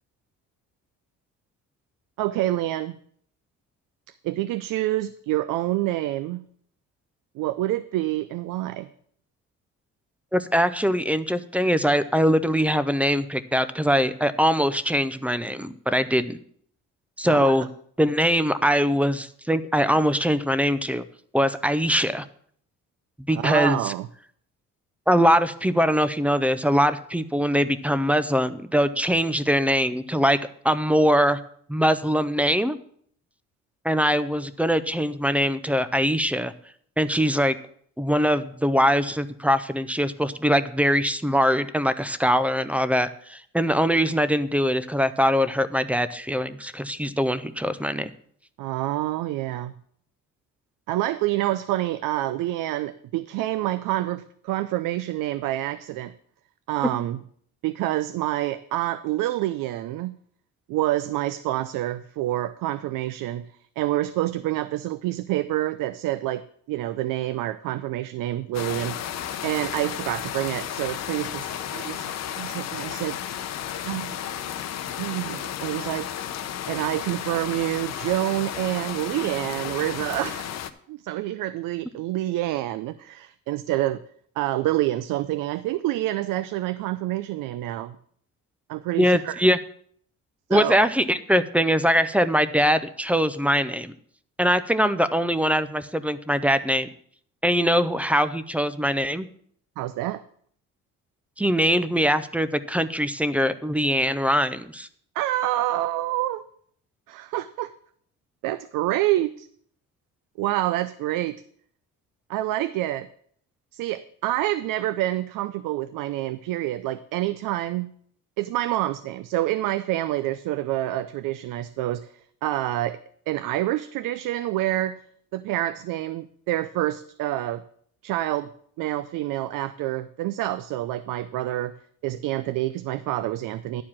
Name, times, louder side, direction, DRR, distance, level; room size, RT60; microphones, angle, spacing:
voice 1, 2.2-3.0 4.2-6.4 7.4-8.9 17.3-17.7 23.3-24.1 48.6-49.7 50.9-56.1 56.7-57.2 57.6-60.1 60.7-63.4 63.8-69.0 69.4-73.2 73.8-74.2 75.0-76.1 76.7-80.6 80.9-84.0 84.4-88.0 88.7-89.4 90.5-90.9 99.8-100.2 105.2-106.4 107.1-107.7 108.4-109.5 110.4-111.4 112.3-113.1 113.7-117.9 118.4-122.1 122.4-123.0 123.3-125.0 125.3-127.6 128.0-128.5 128.8-131.7 132.0-133.8, right 15 dB, 80° right, 13 dB, 0.5 m, -27 dB
voice 2, 10.3-16.4 17.2-17.7 18.0-21.0 21.3-22.3 23.3-23.9 25.1-30.4 30.6-31.4 31.7-32.8 33.8-36.5 37.0-37.6 38.0-48.1 89.0-89.6 90.5-93.9 94.4-96.9 97.4-99.3 101.4-104.9, equal, 5° right, 13 dB, 0.4 m, -22 dB
sound 1, 68.5-80.7, left 10 dB, 55° left, 0.7 m, -33 dB
11.0 x 4.8 x 7.2 m, 0.62 s
cardioid pair, 145°, 32 cm